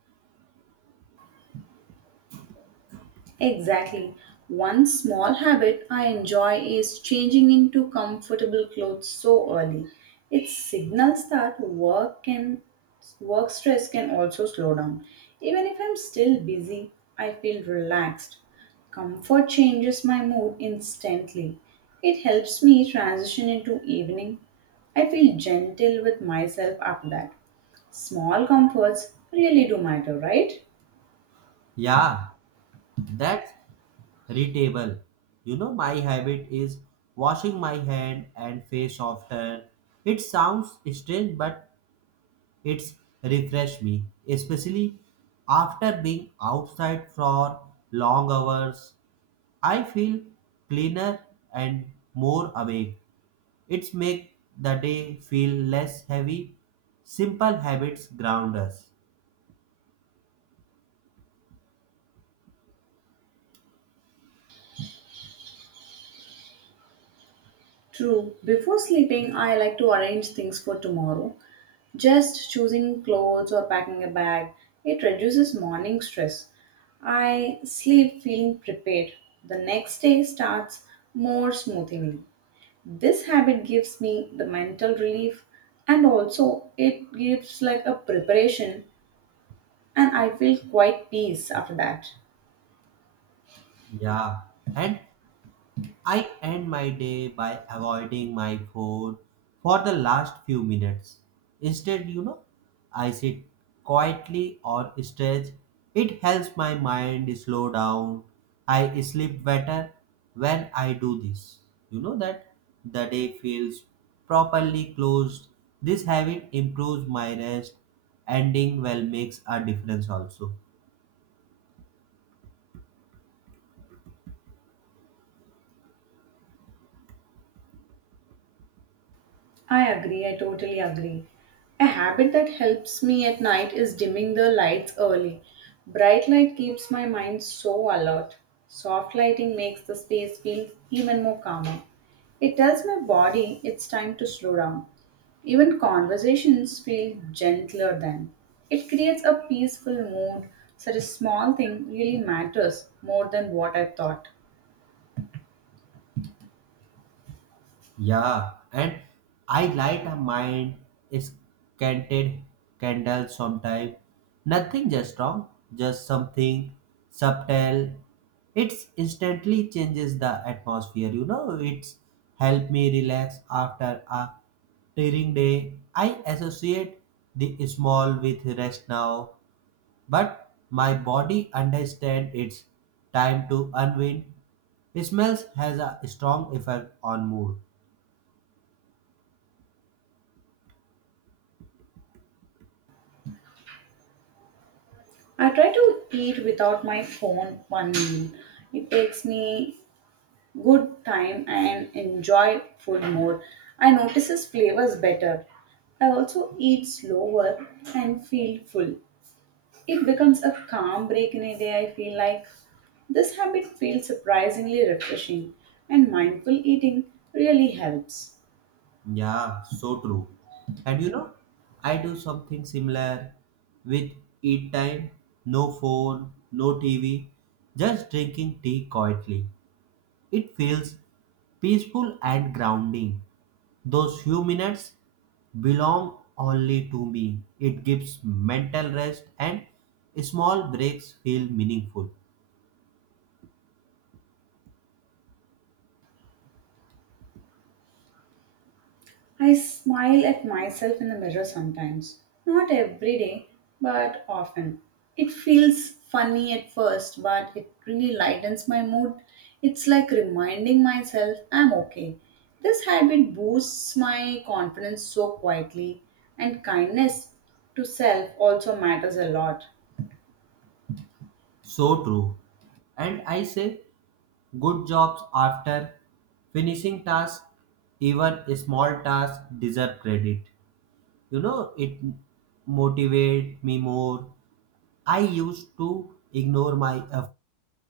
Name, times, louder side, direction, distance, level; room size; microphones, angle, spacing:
voice 1, 3.4-9.9 10.3-12.6 13.2-16.9 17.2-18.3 18.9-21.5 22.0-24.4 25.0-27.3 27.9-29.1 29.3-30.6 32.0-32.1 33.0-33.1 64.7-66.5 67.9-71.3 71.9-74.5 74.8-76.4 77.0-79.2 79.4-80.8 81.1-82.2 82.8-85.4 85.9-88.8 90.0-92.1 94.7-94.8 95.8-95.9 129.7-131.2 131.8-138.3 138.7-141.8 142.4-144.9 145.4-148.3 148.7-150.5 150.9-154.2 155.2-155.3 156.2-156.3 193.3-193.4 193.7-193.8 195.4-199.7 200.5-205.4 206.0-209.0 209.9-212.5 213.1-215.5 215.9-217.0 217.3-218.3 220.7-220.8 249.4-252.1 252.5-253.4 253.8-254.7 255.2-259.2 259.6-262.1 262.6-265.9 266.4-267.2 267.8-269.7 270.0-270.1 270.9-271.1, right 10 dB, 60° right, 1.3 m, -23 dB
voice 2, 31.8-32.3 33.1-33.5 34.3-35.0 35.5-36.8 37.2-39.6 40.1-41.6 42.6-43.0 43.2-45.0 45.5-48.9 49.6-50.3 50.7-51.2 51.5-52.9 53.7-54.3 54.6-56.5 57.1-58.8 93.9-94.4 94.8-95.0 96.1-99.2 99.6-101.1 101.6-102.4 102.9-103.4 103.9-105.6 105.9-108.2 108.7-109.9 110.4-111.6 111.9-112.4 112.8-113.8 114.3-115.4 115.8-117.7 118.3-120.5 158.0-159.1 159.5-160.8 161.1-161.4 161.8-162.5 162.8-164.0 164.5-166.7 167.2-168.0 168.6-171.9 172.4-174.4 175.0-177.0 177.3-179.3 180.1-180.5 180.7-182.6 183.1-184.3 184.9-187.5 219.0-221.3 221.8-223.3 223.8-225.1 225.5-227.3 227.8-229.5 230.3-231.0 231.6-233.2 233.8-234.9 235.5-239.7 240.2-242.1 271.7-272.3 273.0-273.8 274.5-275.9 276.5-277.5 278.0-280.4 281.3-282.2 282.7-284.3 285.1-287.3, right 11 dB, 85° right, 0.9 m, -26 dB
3.2 x 3.2 x 2.3 m
omnidirectional pair, 2.3 m